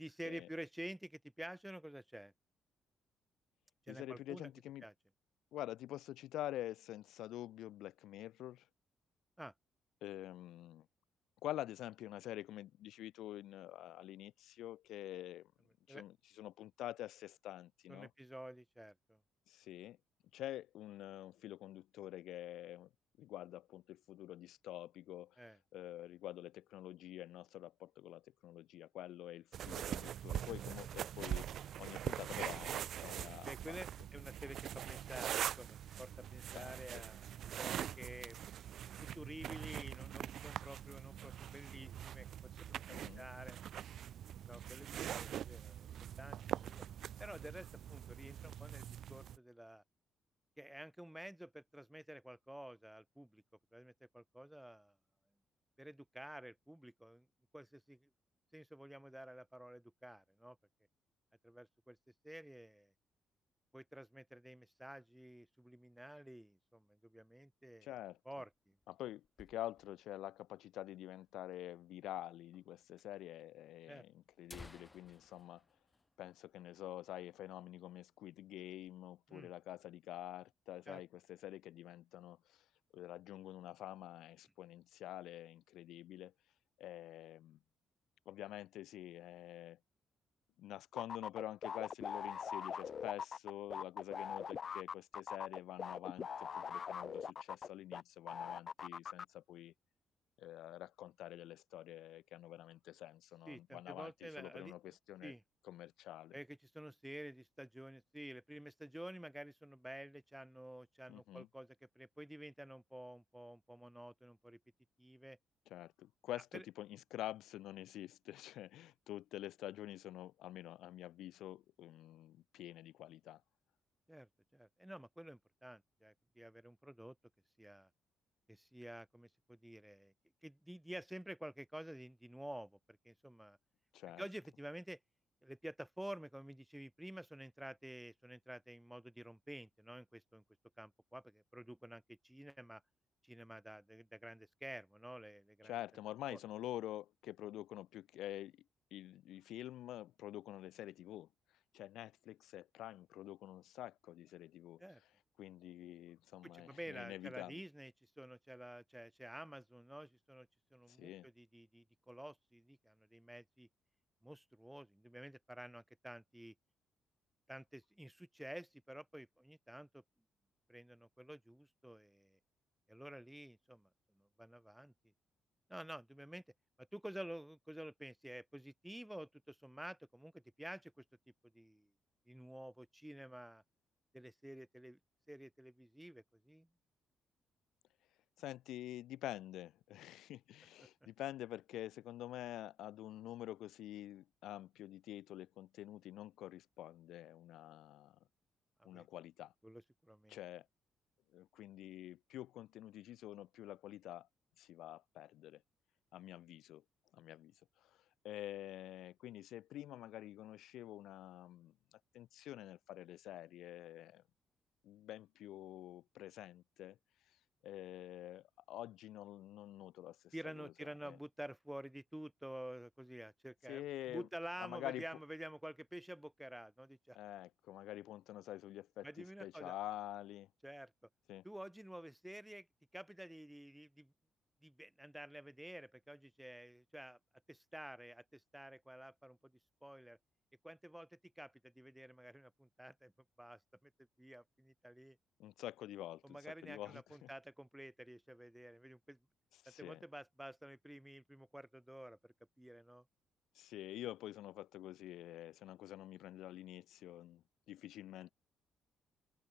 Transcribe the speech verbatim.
Di serie più Sì. recenti che ti piacciono cosa c'è? Ce Di n'è serie più qualcuna recenti che che ti mi piace? guarda ti posso citare senza dubbio Black Mirror. Ah. Ehm, quella ad esempio è una serie, come dicevi tu in a all'inizio, che, mhmm, diciamo ci sono puntate a sé stanti, Sono no? episodi, certo. Sì, c'è un un filo conduttore che riguarda appunto il futuro distopico, Eh. uhm, riguardo le tecnologie, il nostro rapporto con la tecnologia, quello è il poi comunque poi ogni puntata Beh, quella è una serie che fa pensare, insomma, ti porta a pensare a cose che futuribili, non non non proprio non proprio bellissime, che potrebbero capitare. No, quelle però del resto appunto rientra un po' nel discorso della che è anche un mezzo per trasmettere qualcosa al pubblico, per trasmettere qualcosa per educare il pubblico, in qualsiasi senso vogliamo dare alla parola educare, no, perché attraverso queste serie puoi trasmettere dei messaggi subliminali, insomma, indubbiamente Certo, forti. ma poi più che altro, cioè la capacità di diventare virali di queste serie è Cer incredibile, quindi insomma penso, che ne so, sai, fenomeni come Squid Game, oppure Mh. La Casa di Carta, sai Certo. queste serie che diventano raggiungono una fama esponenziale incredibile. Ehm, ovviamente sì, ehm, nascondono però anche questi le loro insidie, cioè spesso la cosa che noto è che queste serie vanno avanti, appunto perché hanno avuto successo all'inizio, vanno avanti senza poi, ehm, raccontare delle storie che hanno veramente senso, no, Sì, vanno tante avanti volte solo la per lì una questione sì, commerciale. è che ci sono serie di stagioni sì, le prime stagioni magari sono belle, c'hanno c'hanno Mh-mh. qualcosa che pre poi diventano un po' un po' un po' monotone, un po' ripetitive. Certo, Ma questo per tipo in Scrubs non esiste, cioè tutte le stagioni sono, almeno a mio avviso, mhmm, piene di qualità. Certo, cer eh no, ma quello è importante, cioè di avere un prodotto che sia che sia, come si può dire, che che di dia sempre qualche cosa di di nuovo, perché insomma perché oggi Certo. effettivamente le piattaforme, come mi dicevi prima, sono entrate sono entrate in modo dirompente, no, in questo in questo campo qua, perché producono anche cinema cinema da da da grande schermo, no, le le grandi Certo, ma ormai piattaforme. sono loro che producono più che i il i film, producono le serie TV. Cioè Netflix e Prime producono un sacco di serie TV, Certo. quindi Poi insomma c'è è vabbè la c'è la inevitabile. Disney, ci sono c'è la c'è c'è Amazon, no, ci sono ci sono un Sì. mucchio di di di di colossi lì che hanno dei mezzi mostruosi. Indubbiamente faranno anche tanti tante s insuccessi, però poi ogni tanto prendono quello giusto e e allora lì insomma sono vanno avanti. No, no, indubbiamente. Ma tu cosa lo cosa lo pensi? È positivo tutto sommato? Comunque ti piace questo tipo di di nuovo cinema delle serie tele serie televisive così? Senti, dipende. Dipende perché secondo me ad un numero così ampio di titoli e contenuti non corrisponde una Ah una beh, qualità. quello sicuramen ceh, uhm, quindi più contenuti ci sono, più la qualità si va a perdere, a mio avviso a mio avviso. Ehm, quindi se prima magari riconoscevo una, mhmm, attenzione nel fare le serie ben più presente, ehm, oggi non non noto la stessa Tirano cosa, tirano a e buttar fuori di tutto così a cerca Sì, butta ma l'amo, magari pu vediamo vediamo qualche pesce abboccherà, no, dicia Ecco, magari puntano sai sugli Ma effetti dimmi una cosa speciali. certo, Sì. tu oggi nuove serie ti capita di di di di di ve andarle a vedere? Perché oggi c'è cioè a testare a testare qua e là, a fare un po' di spoiler, e quante volte ti capita di vedere magari una puntata e poi basta, mette via, finita lì? Un sacco di O volte, un magari sacco di neanche una volte. puntata completa riesci a vedere, vedi un pe tante Sì. volte bas bastano i primi il primo quarto d'ora per capire, no? Sì, io poi sono fatto così, e se una cosa non mi prende dall'inizio, difficilmen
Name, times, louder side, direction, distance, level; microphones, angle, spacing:
voice 1, 0.0-2.3 3.9-4.5 4.8-4.9 9.4-9.5 15.9-16.0 17.9-19.2 25.4-25.6 33.4-38.4 39.0-43.6 44.5-46.9 47.2-49.8 50.6-53.4 53.7-54.9 55.8-57.3 57.5-58.1 58.5-60.6 61.4-62.0 62.2-62.9 63.7-67.9 68.3-68.7 73.9-74.0 79.3-79.5 80.9-81.0 103.5-104.7 105.2-105.4 106.3-114.6 115.0-115.4 116.5-116.6 124.1-127.2 127.6-127.9 128.5-130.1 130.4-133.6 134.2-135.0 135.4-140.4 140.8-142.8 143.2-145.7 146.3-146.4 154.8-155.0 156.4-163.7 164.2-166.5 167.5-170.0 170.7-172.4 172.9-173.9 174.2-174.9 175.7-176.4 176.8-181.0 181.5-181.9 182.3-183.6 184.1-185.0 185.3-186.7 198.8-199.1 199.6-200.4 220.3-227.2 229.0-229.7 230.6-230.9 231.4-232.7 232.9-234.1 234.6-237.2 237.5-239.5 239.8-240.2 240.6-243.1 243.4-243.9 244.2-245.2 246.2-249.2 249.7-253.0, right 1 dB, 5° right, 2.3 m, -51 dB
voice 2, 3.9-4.8 5.5-8.7 10.0-10.9 11.4-15.5 15.9-18.1 19.5-20.0 20.3-22.9 23.2-25.4 25.7-33.7 36.5-37.0 42.9-43.3 67.8-68.2 68.9-75.6 76.2-82.6 82.9-86.3 86.8-87.6 88.3-89.8 90.6-99.7 100.4-105.3 105.6-106.4 111.1-111.5 115.7-123.4 133.9-134.2 145.6-148.6 148.9-151.3 151.7-154.8 155.4-157.6 160.9-161.3 188.4-198.2 198.8-199.5 200.3-200.7 201.3-204.3 204.6-205.6 206.1-206.8 207.1-214.2 214.8-217.0 217.6-221.2 223.7-224.3 224.6-225.0 227.1-229.1 229.4-230.5 231.3-231.4 245.4-247.3 249.6-250.0 253.5-258.3, left 14 dB, 85° left, 1.0 m, -48 dB
sound 1, 29.5-49.4, right 10 dB, 70° right, 2.0 m, -43 dB
sound 2, 68.5-70.1 70.4-70.5 70.7-70.8 71.5-71.6 72.5-72.7 73.0-73.1 73.8-73.9 74.3-76.9 77.2-77.3 77.7-78.0 78.4-79.0, left 2 dB, 15° left, 2.1 m, -59 dB
sound 3, 91.0-98.0 98.3-99.2, left 7 dB, 50° left, 1.4 m, -42 dB
cardioid pair, 90°, 0 cm